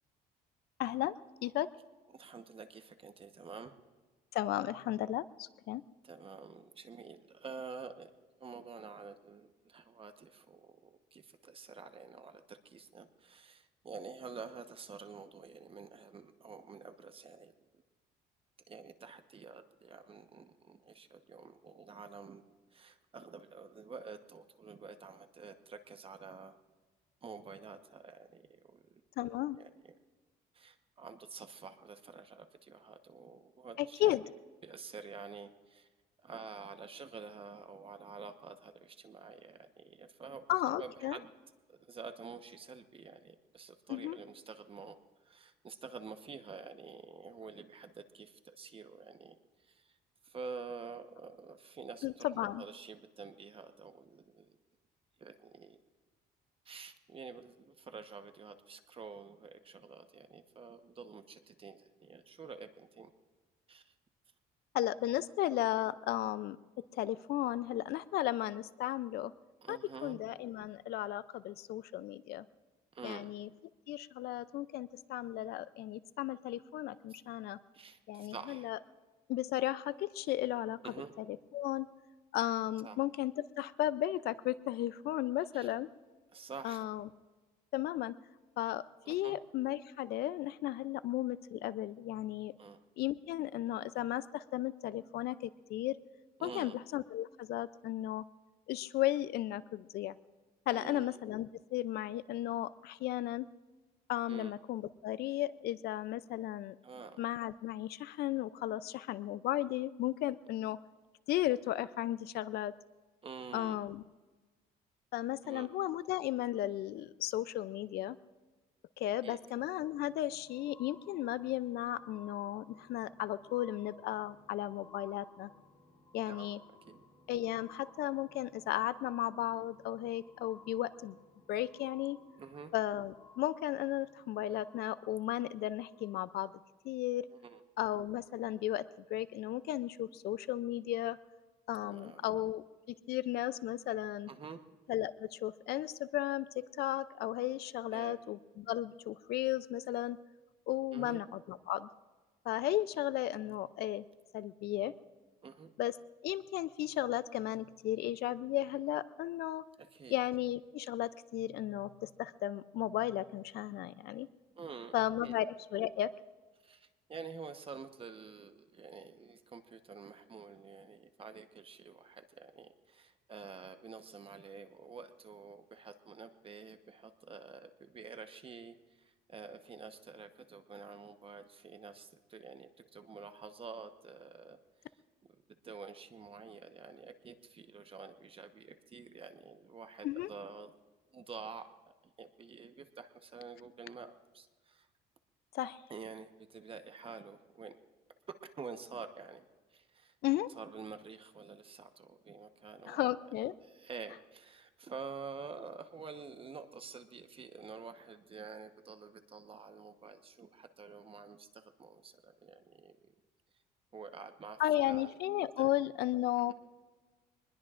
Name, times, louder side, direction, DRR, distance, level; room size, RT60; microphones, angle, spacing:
voice 1, 0.8-1.2 1.4-1.7 4.3-5.8 29.2-29.6 33.8-34.2 40.5-41.2 43.9-44.2 52.0-52.6 64.7-66.6 66.9-69.3 69.7-72.4 73.0-73.5 73.9-77.6 78.1-78.8 79.3-80.8 81.5-81.9 82.3-85.9 86.6-87.1 87.7-88.1 88.6-92.5 93.0-96.0 96.4-98.2 98.7-100.2 100.7-103.5 104.1-106.8 107.2-110.8 111.3-112.7 113.5-114.0 115.1-118.2 119.0-125.5 126.1-126.6 127.3-131.2 131.5-132.2 132.7-136.5 136.8-137.3 137.8-141.2 141.7-142.6 143.1-144.3 144.9-150.2 150.7-151.9 152.5-154.0 154.3-154.9 155.8-155.9 156.2-159.6 160.1-164.3 164.9-166.1 190.0-190.3 195.5-195.8 200.2-200.5 202.9-203.5 214.6-216.5, left 14 dB, 70° left, 17 dB, 0.5 m, -35 dB
voice 2, 2.1-3.7 6.0-8.1 8.4-17.6 18.7-22.4 22.7-26.6 27.2-29.0 29.6-29.7 30.5-34.2 34.6-35.9 36.2-41.3 41.7-45.0 45.2-50.0 50.2-54.6 55.2-55.8 56.6-63.1 63.7-63.9 69.6-70.2 72.9-73.3 77.1-77.2 77.7-78.7 80.8-81.1 82.8-83.0 85.5-85.7 86.3-86.8 89.0-89.4 92.6-92.8 96.4-96.8 100.7-101.2 104.3-104.5 106.8-107.2 113.2-113.8 115.4-115.7 119.2-119.4 126.3-126.5 126.8-127.0 132.4-132.7 137.4-137.6 141.8-142.3 144.3-144.6 147.9-148.2 150.9-151.2 155.4-155.7 159.8-160.2 164.5-165.4 166.6-184.9 185.6-190.7 191.1-191.7 192.0-194.9 195.9-197.8 198.4-203.0 203.7-212.9 213.9-215.2 215.6-215.7 216.4-216.5, right 5 dB, 35° right, 8 dB, 1.1 m, -49 dB
sound 1, 119.8-136.6 137.3-137.4, left 4 dB, 25° left, 3.8 m, -60 dB
25.0 x 20.5 x 2.5 m, 1.3 s
cardioid pair, 110°, 17 cm